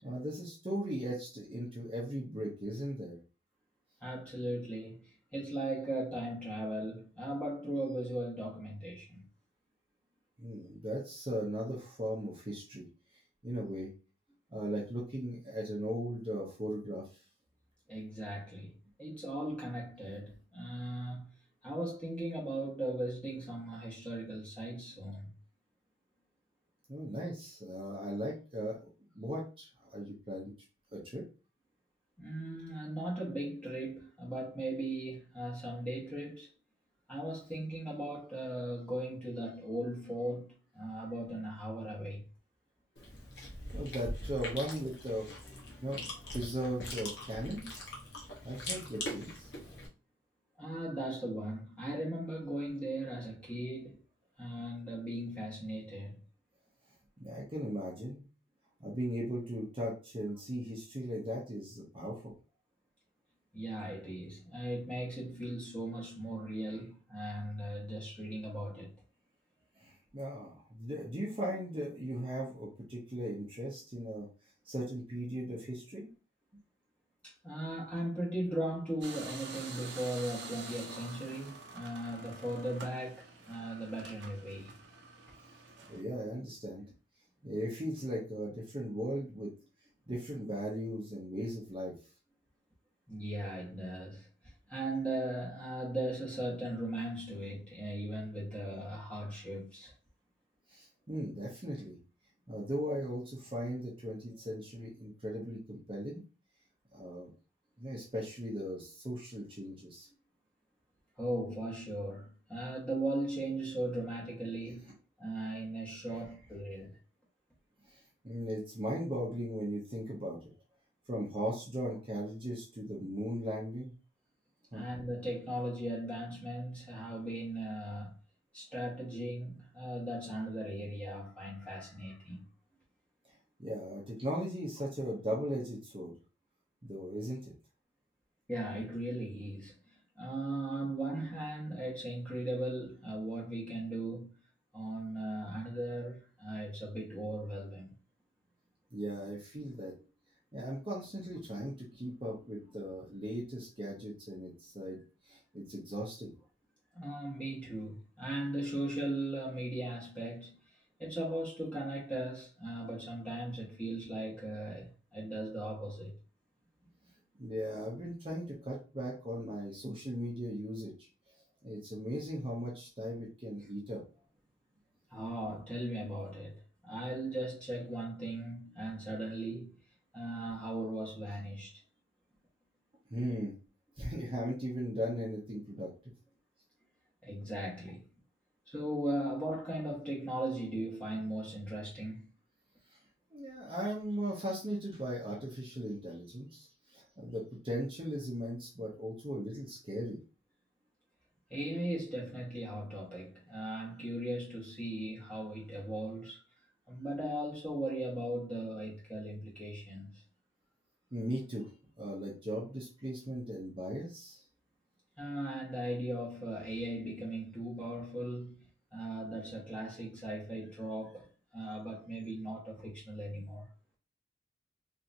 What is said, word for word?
Uh, there's a story etched into every brick, isn't there? Absolutely. It's like uh, time travel, uh, but through a visual documentation. Hmm, that's another form of history, in a way, uh, like looking at an old uh, photograph. Exactly. It's all connected. Uh, I was thinking about uh, visiting some uh, historical sites soon. Oh, nice. Uh, I like. Uh, what are you planning to, a trip? Mm, uh, not a big trip, but maybe uh, some day trips. I was thinking about uh, going to that old fort uh, about an hour away. Oh, that uh, one with the you know, preserved uh, cannons. I've heard good things. Uh, that's the one. I remember going there as a kid and uh, being fascinated. Yeah, I can imagine. Uh, being able to touch and see history like that is powerful. Yeah, it is. Uh, it makes it feel so much more real and uh, just reading about it. Now, d- do you find uh, you have a particular interest in a certain period of history? Uh, I'm pretty drawn to anything before uh, twentieth century. Uh, the further back, uh, the better in a way. Yeah, I understand. It feels like a different world with different values and ways of life. Yeah, it does. And uh, uh, there's a certain romance to it, uh, even with the hardships. Hmm, definitely. Uh, though I also find the twentieth century incredibly compelling, uh, especially the social changes. Oh, for sure. Uh, the world changed so dramatically uh, in a short period. Mm, it's mind boggling when you think about it. From horse drawn carriages to the moon landing. Huh. And the technology advancements have been uh, strategizing. Uh, that's another area I find fascinating. Yeah, technology is such a double edged sword, though, isn't it? Yeah, it really is. Uh, on one hand, it's incredible uh, what we can do. On uh, another, uh, it's a bit overwhelming. Yeah, I feel that. Yeah, I'm constantly trying to keep up with the latest gadgets, and it's uh, it's exhausting. Uh, me too. And the social uh, media aspect, it's supposed to connect us, uh, but sometimes it feels like uh, it does the opposite. Yeah, I've been trying to cut back on my social media usage. It's amazing how much time it can eat up. Oh, tell me about it. I'll just check one thing and suddenly uh, hour was vanished. Hmm. You haven't even done anything productive. Exactly. So, uh, what kind of technology do you find most interesting? Yeah, I'm uh, fascinated by artificial intelligence. Uh, the potential is immense, but also a little scary. A I is definitely a hot topic. Uh, I'm curious to see how it evolves, but I also worry about the ethical implications. Me too. Uh, like job displacement and bias. Uh, and the idea of uh, A I becoming too powerful, uh, that's a classic sci fi trope, uh, but maybe not a fictional anymore.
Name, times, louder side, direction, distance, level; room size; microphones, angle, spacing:
voice 1, 0.0-3.2 10.4-12.9 13.4-13.9 14.5-17.1 26.9-28.8 29.1-30.5 30.9-31.2 43.7-45.3 45.8-47.9 48.4-49.5 57.2-58.2 58.8-62.3 69.8-74.3 74.6-76.1 85.9-86.8 87.4-89.5 90.1-91.9 100.7-102.0 102.5-106.2 106.9-107.3 107.8-110.1 117.9-120.4 121.1-123.9 124.7-124.9 133.6-136.1 136.8-137.4 148.9-149.9 150.5-155.0 155.3-156.3 167.4-170.9 171.6-174.0 183.1-183.5 184.0-185.9 193.3-200.2 211.1-211.7 212.0-214.4, equal, 30° right, 0.7 m, -38 dB
voice 2, 4.0-9.3 17.9-21.3 21.6-25.3 32.2-36.5 37.1-42.3 50.6-54.0 54.4-56.2 63.5-69.0 77.2-84.7 93.1-94.3 94.7-99.9 111.2-117.0 124.7-128.1 128.5-132.5 138.5-144.3 144.7-147.9 156.9-160.6 161.0-166.1 175.1-179.7 180.1-181.7 187.2-188.1 188.7-192.3 201.5-206.4 206.9-210.2 215.2-218.6 218.9-223.7, right 1 dB, 5° left, 1.2 m, -38 dB
Chewing mastication, 43.0-49.9, left 1 dB, 75° left, 1.0 m, -42 dB
sound 1, 79.0-86.0, right 4 dB, 75° right, 0.6 m, -48 dB
3.3 x 2.8 x 2.6 m
head